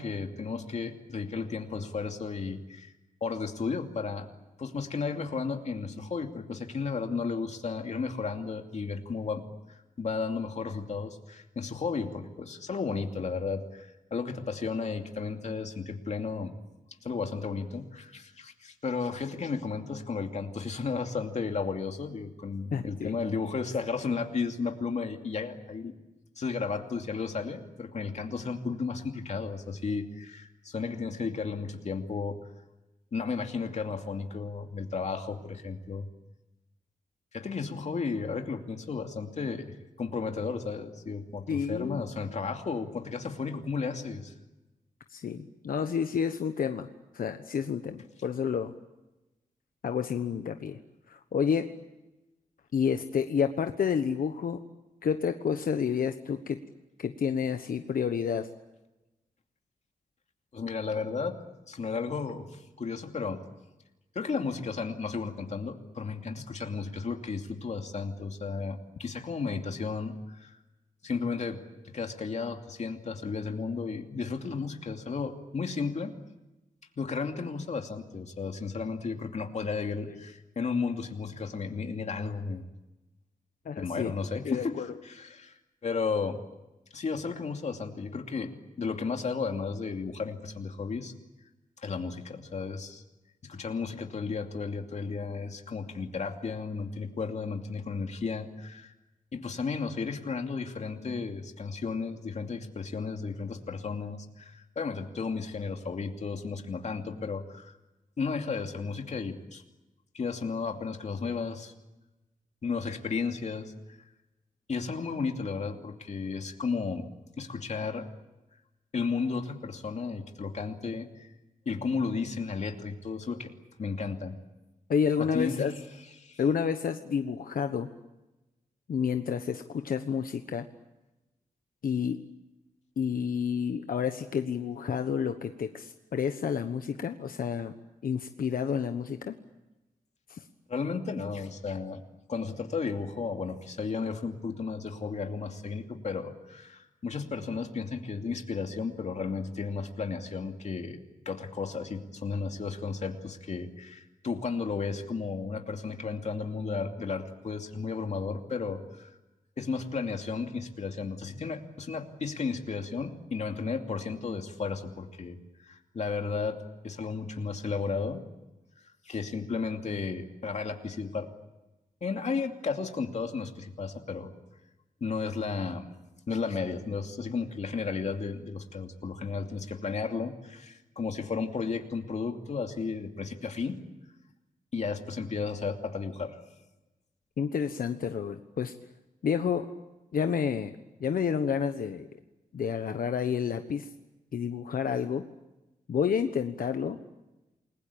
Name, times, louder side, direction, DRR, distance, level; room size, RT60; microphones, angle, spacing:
voice 1, 0.0-2.9 3.2-4.3 4.6-16.5 17.0-25.9 26.4-32.5 33.1-36.1 37.3-44.3 60.5-61.4 61.7-63.4 64.1-70.6 71.0-71.6 71.8-76.1 77.0-82.6 83.8-86.4 86.9-88.5 88.8-91.1 91.8-93.0 93.4-98.9 99.3-107.8 108.2-109.6 110.1-111.7 112.6-113.7 114.7-117.1 117.4-118.1 118.9-121.3 121.7-123.5 123.8-124.4 125.2-125.7 126.2-126.4 140.7-142.0 142.3-151.0 151.3-159.2 159.6-168.2 169.1-171.3 172.0-174.3 175.0-175.9 176.3-183.8 184.7-186.4, left 5 dB, 50° left, 5 dB, 2.7 m, -34 dB
voice 2, 22.7-23.1 41.5-42.0 45.1-46.9 47.1-48.7 49.8-50.8 51.1-51.7 52.7-54.6 55.0-56.6 57.0-58.5 83.6-84.1 84.4-84.9 124.9-125.7 126.4-127.9 128.9-130.7 131.8-132.2 133.0-137.7 138.0-139.4 140.3-140.5 187.4-188.7 189.2-189.7 190.1-190.7 191.0-192.1 192.5-193.9 194.3-195.2 195.9-197.0, left 7 dB, 80° left, 7 dB, 1.2 m, -30 dB
29.0 x 21.5 x 8.7 m, 1.0 s
wide cardioid pair, 150°, 15 cm